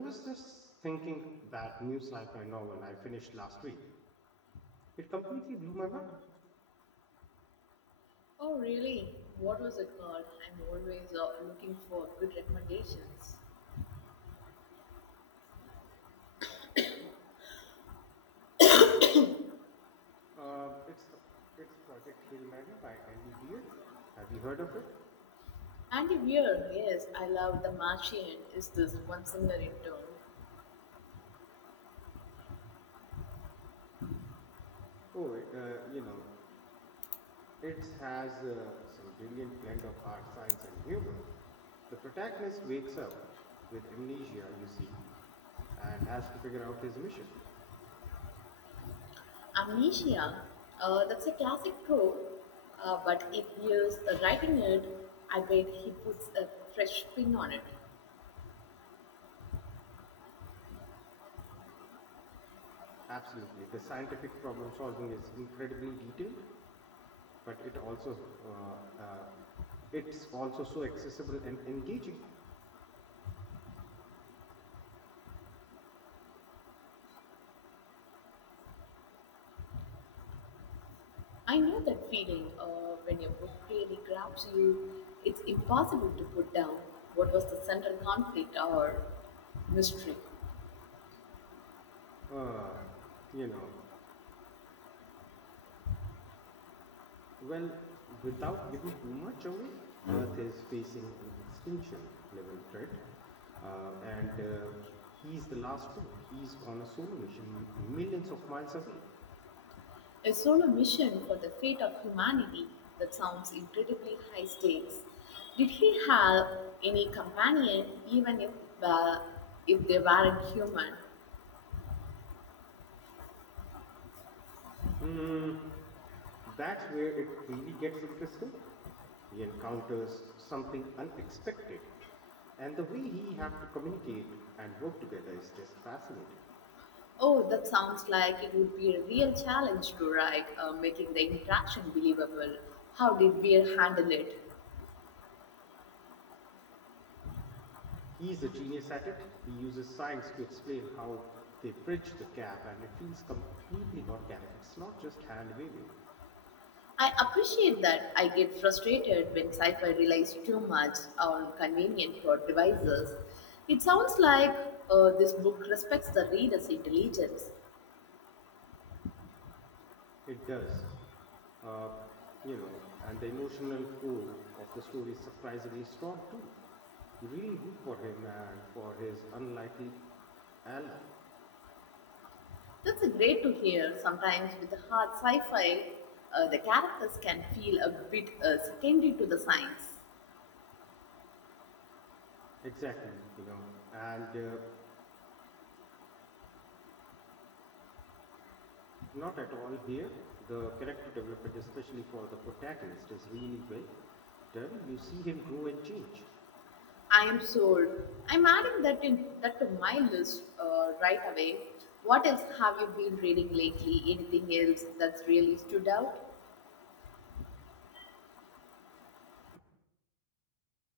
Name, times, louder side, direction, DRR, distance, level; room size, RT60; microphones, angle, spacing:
voice 1, 0.0-3.8 5.0-6.2 20.4-21.1 21.6-23.7 24.1-24.9 35.1-36.3 37.6-41.2 41.9-43.2 43.7-45.0 45.7-47.3 63.1-66.4 67.4-69.3 69.9-72.2 92.3-92.9 93.3-93.8 97.4-97.8 98.1-99.8 100.1-104.9 105.2-109.0 125.0-125.8 126.1-128.6 129.3-131.8 132.1-136.4 148.1-151.3 151.6-155.9 170.3-170.8 171.6-172.2 172.4-176.5 177.2-180.0 180.6-181.1 192.6-194.7 199.1-206.3, right 1 dB, ahead, 0 dB, 3.2 m, -43 dB
voice 2, 8.4-9.0 9.4-10.2 10.6-12.3 12.7-12.8 16.8-16.9 18.6-19.3 25.9-28.4 28.8-30.0 49.5-50.3 50.8-51.6 51.9-52.2 52.8-54.8 55.3-55.6 56.1-56.5 56.8-57.6 81.5-83.3 83.7-84.8 85.3-86.8 87.2-88.9 89.7-90.1 100.1-100.3 110.2-112.6 113.0-114.8 115.6-116.5 116.8-118.5 118.8-119.2 119.7-120.9 124.8-124.9 137.2-142.6 143.0-144.2 157.0-160.9 161.2-163.0 163.7-164.5 164.9-167.4 182.9-184.5 184.9-185.9 186.3-189.7 207.1-207.9 208.3-211.6 212.0-214.7 215.0-216.1, left 8 dB, 90° left, 7 dB, 1.8 m, -29 dB
27.0 x 24.0 x 4.4 m, 0.85 s
hypercardioid pair, 120°, 14 cm